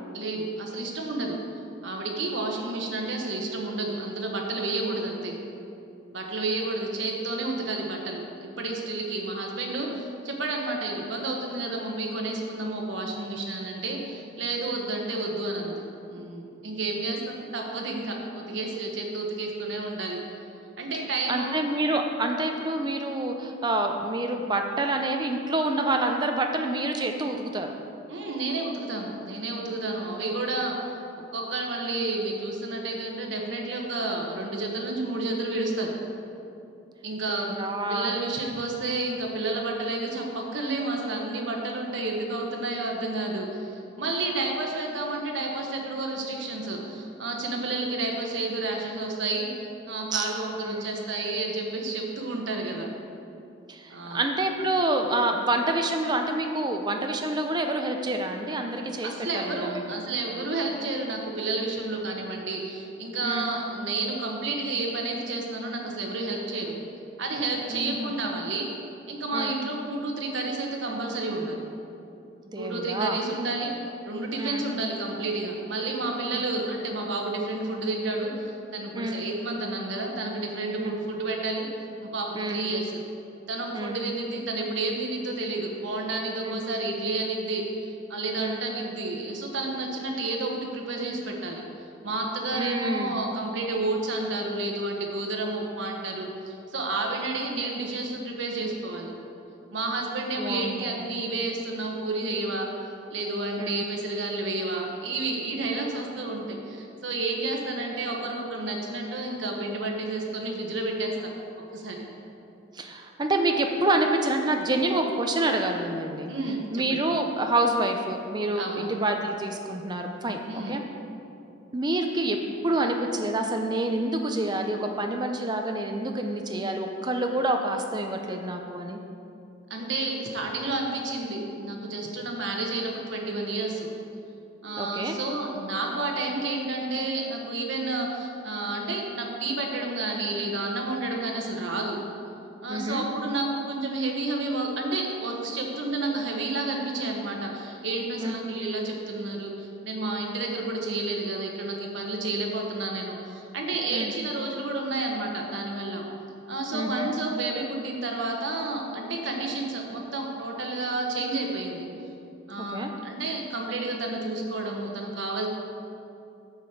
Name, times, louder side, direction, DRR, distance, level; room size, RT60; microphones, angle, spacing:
voice 1, 0.1-1.4 1.8-5.3 6.1-15.7 16.1-20.2 20.8-21.5 28.1-30.7 31.3-35.9 37.0-37.5 37.9-43.7 44.0-49.5 49.9-52.9 53.9-54.2 59.0-66.7 67.2-68.7 69.1-71.6 72.6-73.7 74.1-81.7 82.0-83.0 83.5-91.6 92.0-99.1 99.7-102.7 103.1-111.3 111.7-112.0 116.3-117.0 118.6-118.9 120.5-120.8 129.7-133.9 134.6-142.0 142.6-156.0 156.5-161.9 162.5-165.5, right 2 dB, 70° right, 0 dB, 1.2 m, -30 dB
voice 2, 21.3-27.7 37.3-38.2 50.1-50.3 50.6-50.9 53.7-59.8 63.2-63.5 67.7-68.1 69.3-69.6 72.5-73.2 74.4-74.6 76.3-76.4 78.9-79.2 80.8-80.9 82.3-82.6 83.7-84.0 86.4-86.6 88.4-88.6 92.5-93.1 100.4-101.1 103.6-103.8 112.7-116.3 116.7-120.8 121.7-122.4 122.6-129.0 134.8-135.1 142.7-143.1 148.2-148.4 153.9-154.1 156.7-157.1 162.7-162.9, right 2 dB, 20° right, 4 dB, 0.5 m, -27 dB
7.2 x 5.1 x 7.1 m, 2.7 s
head